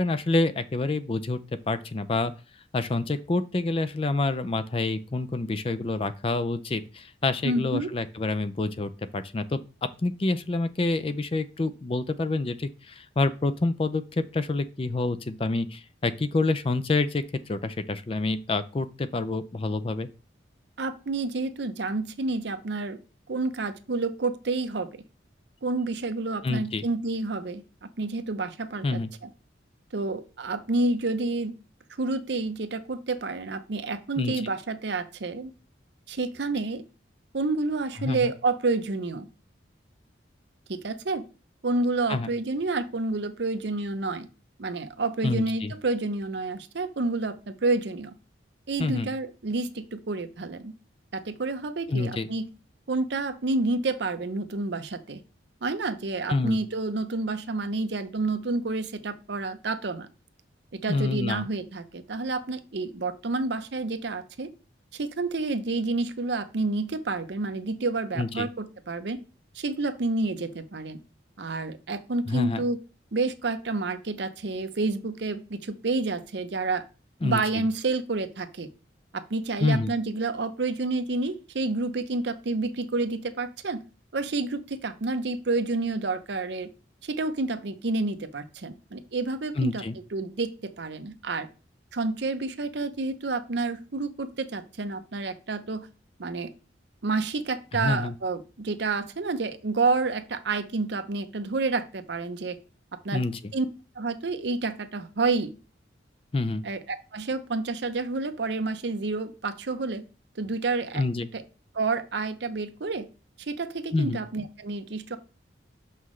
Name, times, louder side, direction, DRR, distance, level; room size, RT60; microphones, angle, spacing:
voice 1, 0.0-1.4 1.7-2.3 2.7-9.6 10.0-20.1 26.4-26.8 28.8-29.1 34.2-34.4 38.0-38.3 42.1-42.3 45.2-45.7 48.8-49.1 51.9-52.3 56.3-56.6 60.9-61.5 68.2-68.5 72.3-72.6 77.2-77.7 79.6-79.9 89.6-89.9 97.7-98.1 103.1-103.4 106.3-106.6 110.9-111.3 113.9-114.2, left 3 dB, 30° left, 13 dB, 0.4 m, -27 dB
voice 2, 7.4-7.9 20.8-23.0 23.3-24.9 25.6-27.6 28.0-29.3 29.9-31.5 32.0-35.5 36.1-36.8 37.3-39.3 40.7-41.2 41.6-44.3 44.6-48.1 48.7-50.7 51.1-52.5 52.9-55.2 55.6-60.1 60.8-64.5 64.9-69.2 69.5-71.0 71.4-72.8 73.1-76.8 77.2-78.7 79.1-83.8 84.1-86.7 87.0-89.8 90.1-91.5 91.9-95.9 96.2-96.5 97.0-102.6 103.0-103.2 103.5-103.7 104.0-105.5 106.6-110.0 110.4-111.0 111.3-111.4 111.7-113.1 113.4-115.2, right 3 dB, 65° right, 10 dB, 0.7 m, -29 dB
6.2 x 5.6 x 3.1 m, 0.34 s
head